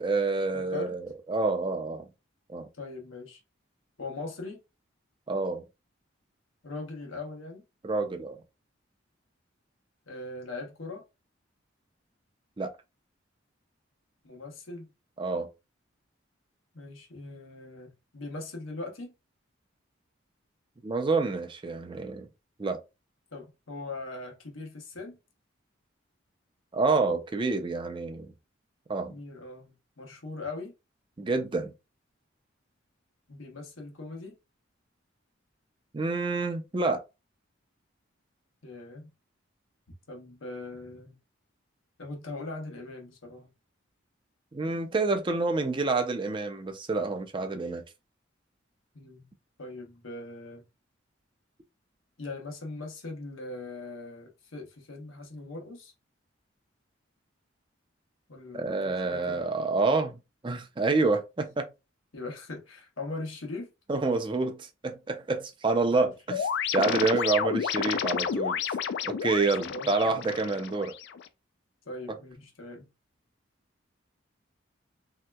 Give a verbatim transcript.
اه متأكد؟ اه اه اه اه طيب ماشي. هو مصري؟ اه راجل الأول يعني؟ راجل اه. آه لعيب كرة؟ لا. ممثل؟ اه. ماشي. آه بيمثل دلوقتي؟ ما اظنش يعني. لا. طب هو كبير في السن؟ اه كبير يعني. اه كبير اه. مشهور قوي؟ جدا. بيمثل كوميدي؟ مم لا. ياه. طب آه أنا كنت هقول عادل إمام بصراحة. مم تقدر تقول ان هو من جيل عادل امام، بس لا هو مش عادل امام. مم. طيب آه يعني مثلا مثل آه في, في فيلم حسن ومرقص ولا كان حاجة اه, تانية؟ آه. ايوه. يبقى عمر الشريف. مظبوط. سبحان الله. في عادل امام يبقى عمر الشريف على طول. اوكي يلا تعالى واحدة كمان دورك. طيب ماشي تمام.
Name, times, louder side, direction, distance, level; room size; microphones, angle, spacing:
voice 1, 0.0-2.1 2.5-2.7 5.3-5.6 7.8-8.4 12.6-12.7 15.2-15.5 20.8-22.3 22.6-22.8 26.7-28.3 28.9-29.1 31.2-31.7 35.9-37.0 44.5-47.8 58.5-60.2 60.4-61.7 63.9-68.6 69.0-70.9, right 3 dB, 25° right, 0.4 m, -28 dB
voice 2, 0.5-1.0 2.7-3.4 4.0-4.6 6.6-7.6 10.1-11.0 14.2-14.9 16.7-19.1 23.3-25.2 29.1-30.7 33.3-34.3 38.6-39.1 40.1-41.2 42.0-43.5 48.9-49.3 49.6-50.6 52.2-55.9 58.3-59.4 62.1-63.7 65.9-66.1 69.7-70.2 71.8-72.9, left 2 dB, 90° left, 1.0 m, -40 dB
sound 1, 66.3-71.3, left 7 dB, 60° left, 0.3 m, -31 dB
3.2 x 2.8 x 2.2 m
head